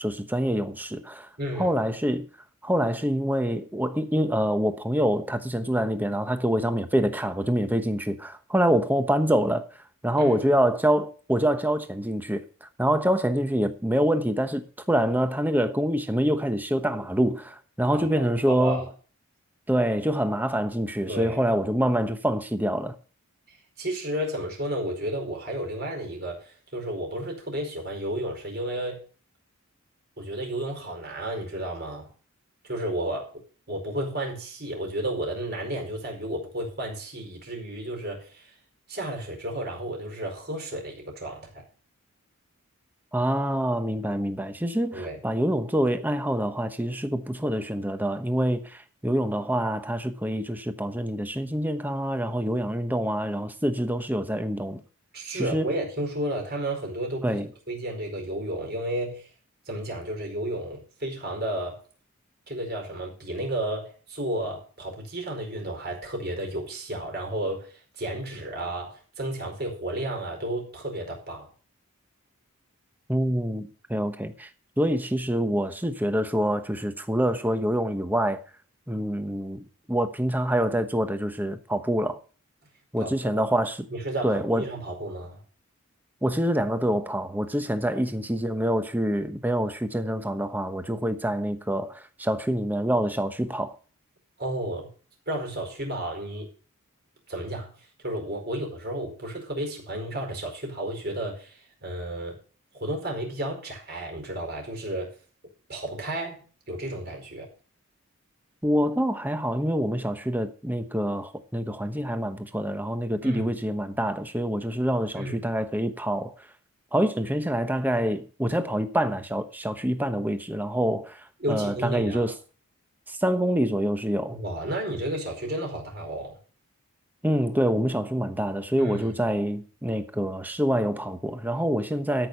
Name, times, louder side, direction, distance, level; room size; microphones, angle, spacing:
voice 1, 0.0-1.3 1.6-2.3 2.6-9.6 10.0-18.8 19.7-23.0 43.1-54.8 55.3-55.7 57.2-57.5 73.1-74.5 74.8-78.4 78.9-82.2 82.9-83.8 84.2-84.6 86.2-93.7 108.6-116.5 116.9-122.3 123.1-124.4 127.2-132.3, equal, 10° right, 1.0 m, -26 dB
voice 2, 1.4-1.7 10.2-10.4 17.9-18.9 21.1-21.4 23.5-29.0 30.2-32.1 32.6-33.3 33.7-38.5 38.9-41.6 44.9-45.2 55.1-59.3 59.6-61.8 62.5-71.5 83.0-83.4 83.9-85.4 94.4-94.9 95.3-96.5 97.3-102.4 102.7-105.1 105.7-107.5 113.2-113.5 115.1-115.4 121.4-122.3 124.3-126.4 128.8-129.1, right 1 dB, 45° right, 4.7 m, -32 dB
13.5 x 6.2 x 6.7 m
head